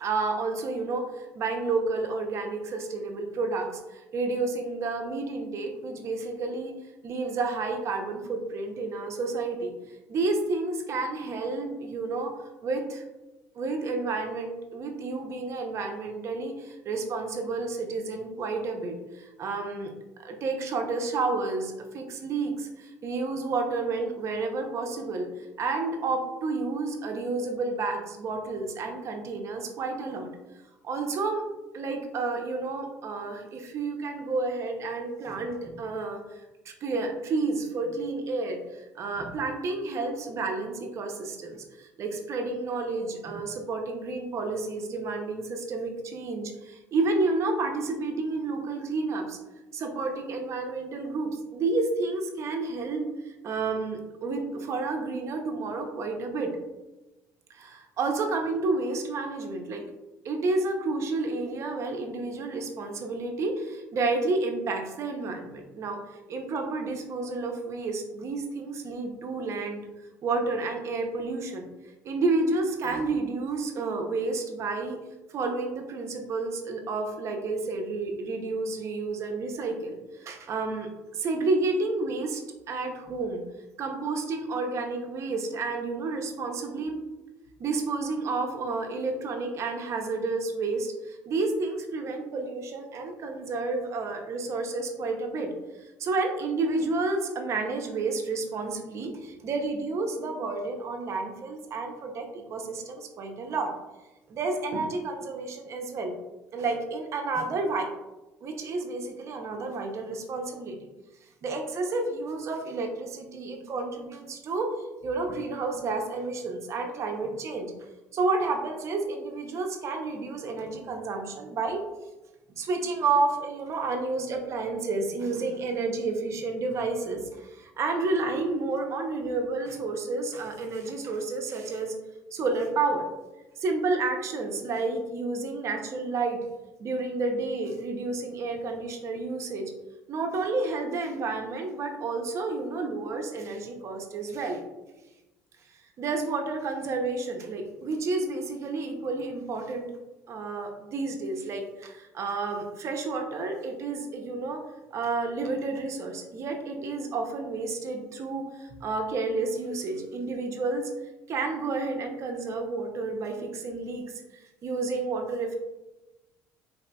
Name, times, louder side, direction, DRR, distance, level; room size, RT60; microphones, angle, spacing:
voice 1, 0.0-6.7 7.0-9.7 10.1-12.3 12.6-13.0 13.6-19.9 20.2-30.3 30.8-31.4 31.7-36.2 36.6-49.4 49.7-56.5 57.5-59.8 60.2-66.0 66.3-69.9 70.2-71.7 72.0-75.0 75.3-82.4 82.7-83.4 83.8-87.0 87.6-95.5 96.0-103.7 104.3-106.2 106.5-107.9 108.4-110.9 111.4-114.7 115.0-117.7 118.1-121.9 122.6-131.9 132.3-133.1 133.6-136.4 136.8-139.7 140.1-144.6 146.0-149.9 150.3-154.6 154.9-160.9 161.3-165.6, right 3 dB, 50° right, 3 dB, 0.5 m, -30 dB
4.0 x 2.6 x 2.2 m, 1.1 s
cardioid pair, 100°, 6 cm